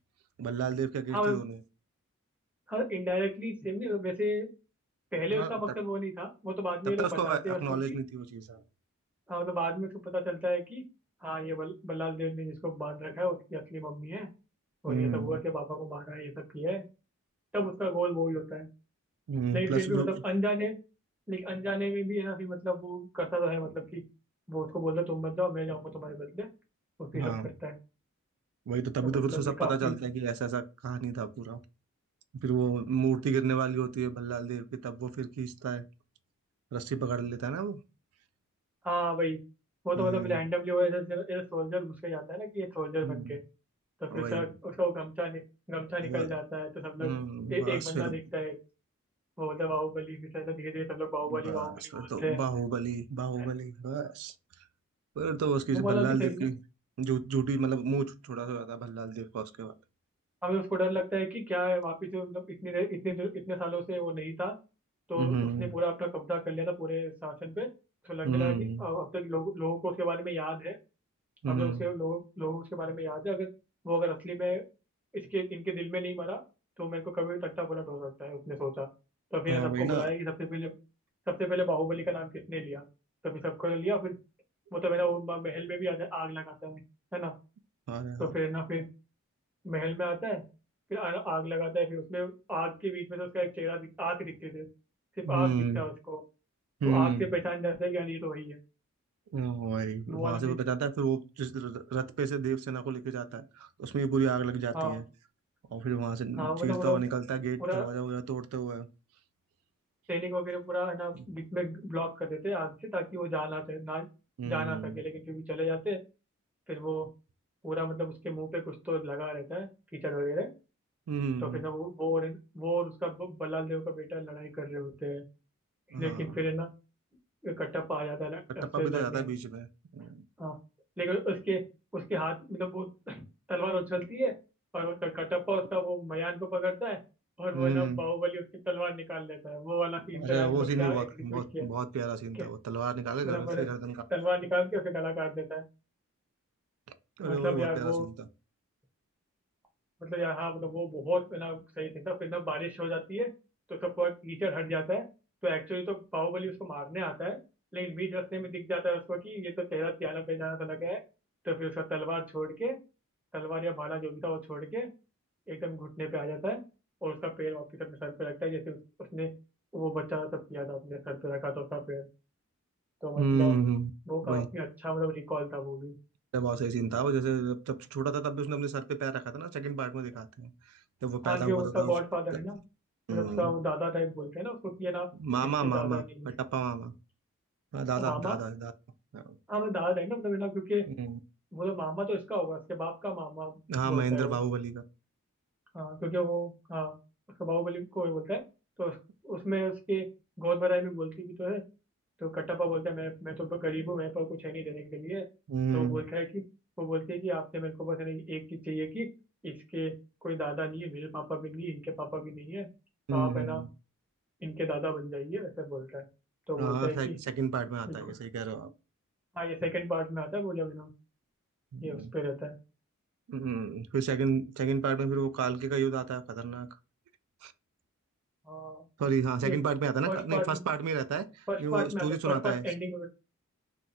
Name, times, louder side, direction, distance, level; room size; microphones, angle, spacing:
voice 1, 0.4-1.6 5.3-5.5 7.0-8.6 14.9-15.4 19.3-20.2 27.1-27.5 28.7-31.6 32.3-35.9 36.7-37.8 39.9-40.4 43.0-43.4 44.1-44.4 46.0-46.3 47.0-48.1 51.3-54.3 55.2-56.6 57.0-59.7 65.2-65.7 68.2-68.8 71.4-71.9 79.5-80.1 87.9-88.3 95.3-95.8 96.8-97.3 99.3-105.0 105.7-108.9 114.4-115.0 121.1-121.6 125.9-126.4 128.7-129.7 129.9-130.2 137.5-138.0 140.1-144.0 147.2-148.1 173.2-173.9 174.2-174.5 176.3-181.9 183.1-183.5 185.2-186.9 187.7-188.7 189.1-189.4 191.0-191.2 193.7-194.8 199.5-199.6 205.5-206.0 213.1-213.7 216.6-217.1 217.4-218.7 221.7-222.1 223.3-226.7 227.4-227.5 229.0-232.6, right 6 dB, 85° right, 0.3 m, -31 dB
voice 2, 2.7-4.5 5.1-7.9 9.3-10.8 11.2-14.3 14.8-16.9 17.5-18.7 19.5-20.8 21.3-24.1 24.5-26.5 27.0-27.7 29.0-30.0 38.8-39.4 39.8-43.4 44.0-45.4 45.7-47.1 47.5-48.6 49.4-52.4 53.4-53.5 55.7-56.5 60.4-64.6 65.1-67.7 68.0-70.8 71.5-73.5 73.8-74.6 75.1-76.4 76.8-78.9 79.3-80.8 81.3-82.8 83.2-84.2 84.7-86.8 87.1-87.3 88.2-88.9 89.6-90.5 90.9-94.7 95.2-96.2 96.8-98.6 100.1-100.6 104.7-105.0 106.4-107.0 107.6-107.8 110.1-114.1 114.4-116.0 116.7-117.1 117.6-120.5 121.4-125.2 126.0-126.7 127.4-129.3 130.4-130.6 131.0-134.3 134.7-137.0 137.4-141.1 141.3-141.7 142.3-142.5 143.2-143.7 144.1-145.6 147.2-148.1 150.0-153.3 153.7-155.1 155.4-157.4 157.7-161.0 161.4-162.8 163.3-164.9 165.5-166.6 167.0-168.8 169.1-169.4 169.7-172.1 173.0-173.6 174.1-175.9 181.2-182.6 183.1-185.1 185.4-186.3 188.0-188.4 189.5-190.9 191.5-193.6 193.8-194.4 195.7-197.0 197.4-198.4 198.8-199.0 199.2-200.1 200.4-201.6 202.2-205.3 205.7-206.4 206.8-209.1 209.4-210.0 210.2-212.7 213.1-213.6 214.4-216.0 216.5-217.2 217.9-218.0 219.3-220.9 221.8-222.6 228.5-228.8 229.4-229.6 230.1-230.6 231.5-233.1, right 1 dB, 5° right, 0.6 m, -33 dB
2.5 x 2.3 x 3.9 m
head